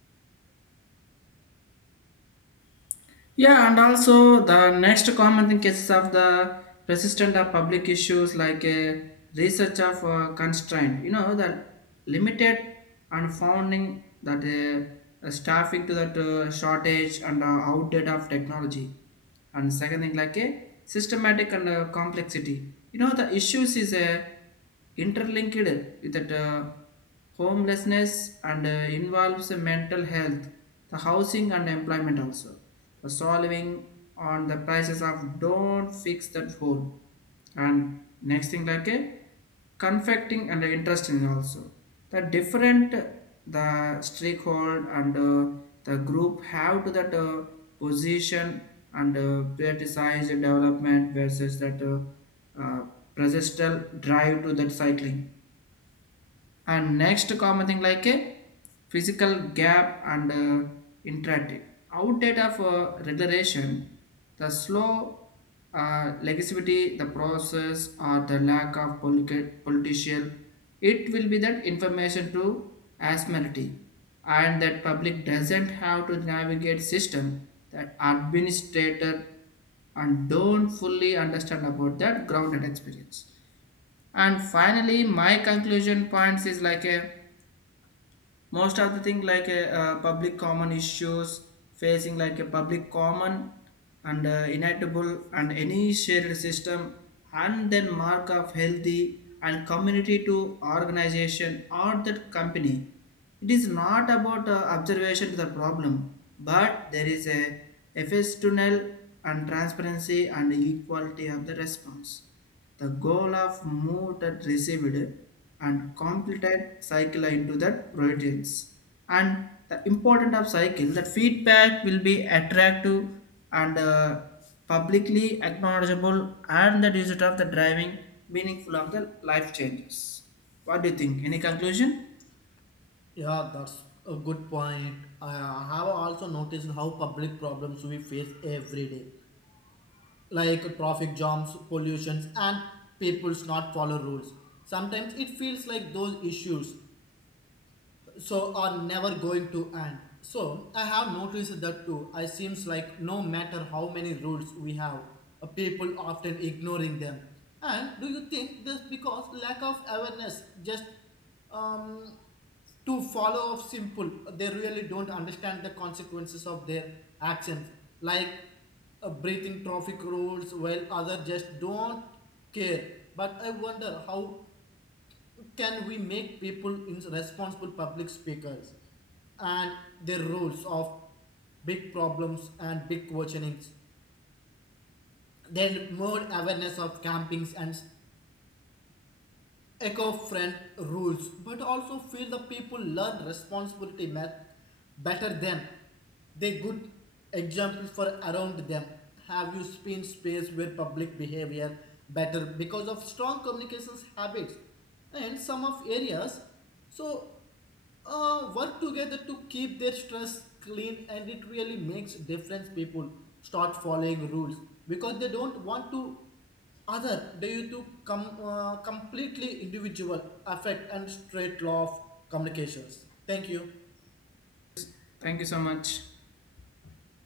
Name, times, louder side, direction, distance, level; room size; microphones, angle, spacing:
voice 1, 3.4-11.6 12.1-12.7 13.1-14.9 15.2-18.9 19.5-20.6 20.9-24.3 25.0-26.8 27.4-30.5 30.9-32.6 33.0-33.8 34.2-36.9 37.5-38.0 38.2-39.2 39.8-41.7 42.1-43.2 43.5-45.6 45.9-47.5 47.8-48.6 48.9-52.1 52.5-52.9 53.2-55.3 56.7-58.4 58.9-60.8 61.0-61.7 61.9-63.9 64.4-65.2 65.7-70.4 70.8-72.6 73.0-73.8 74.2-77.4 77.7-79.3 80.0-83.2 84.1-87.1 88.5-91.4 91.8-93.5 94.0-96.9 97.3-99.2 99.4-102.9 103.4-106.1 106.4-107.6 107.9-109.0 109.2-112.2 112.8-115.1 115.6-118.6 119.1-123.2 123.5-124.3 124.7-128.0 128.3-130.2 130.7-132.0 224.8-224.9 225.2-226.0, left 4 dB, 90° left, 0.7 m, -25 dB
voice 2, 133.2-139.1 140.3-142.7 143.0-144.3 144.7-146.7 148.1-155.1 155.4-157.2 157.6-160.9 161.5-162.1 162.9-166.9 167.2-167.7 168.0-168.3 169.0-172.0 172.5-172.9 173.1-174.4 175.4-178.7 179.4-180.9 181.6-183.7 185.4-187.8 189.8-194.4 195.0-195.7 196.3-196.9 197.3-201.8 202.1-204.5 205.1-206.4 206.9-207.3 208.0-213.2 213.5-214.6 214.9-216.2 216.9-222.0 222.3-223.0 223.3-223.7, left 2 dB, 25° left, 1.2 m, -33 dB
19.0 x 10.5 x 5.8 m
head